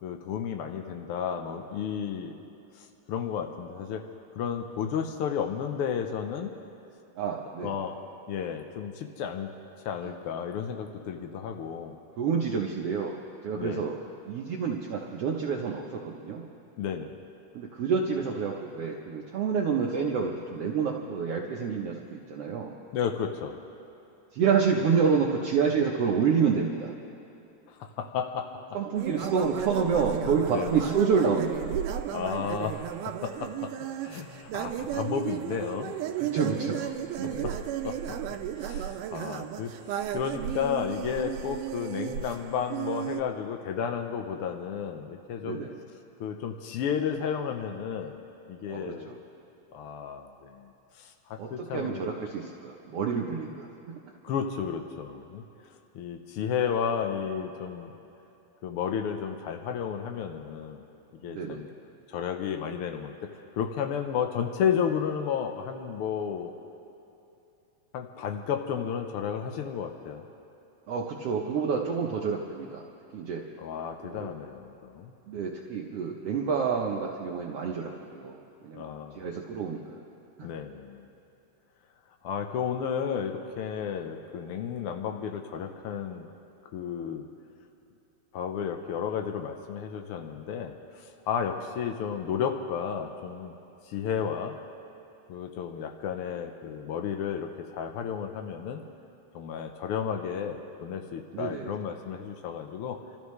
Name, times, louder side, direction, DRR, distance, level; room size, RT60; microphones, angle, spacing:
voice 1, 0.0-2.3 2.8-4.0 4.3-6.5 7.6-8.0 8.3-9.5 9.8-12.0 13.6-13.8 16.8-17.2 22.9-23.6 27.7-28.5 30.5-30.8 32.1-32.8 33.1-33.7 34.0-35.9 37.2-37.5 37.8-38.2 38.6-39.7 40.1-45.6 46.2-48.2 48.5-49.1 49.7-50.7 51.0-52.0 54.2-55.4 55.9-57.9 58.6-60.8 61.2-61.7 62.1-66.5 67.9-70.2 73.6-75.1 78.7-79.3 80.4-81.1 82.2-86.3 86.7-87.2 88.3-93.6 93.9-94.6 95.3-98.8 99.3-103.0, left 7 dB, 90° left, 5 dB, 1.2 m, -32 dB
voice 2, 7.2-7.7 10.0-10.1 12.2-13.2 13.4-14.0 14.2-16.4 17.5-22.7 24.3-26.9 28.7-31.7 36.2-36.9 37.2-37.5 45.4-45.7 48.7-49.1 51.4-53.7 61.3-61.7 70.9-72.8 73.1-73.4 74.0-74.3 75.3-78.4 78.6-78.8 79.1-79.8 80.4-80.5 101.3-101.7, right 6 dB, 65° right, -1 dB, 1.6 m, -28 dB
sound 1, 29.0-43.2, right 10 dB, 85° right, 2.2 m, -34 dB
28.0 x 14.0 x 3.2 m, 2.9 s
omnidirectional pair, 3.6 m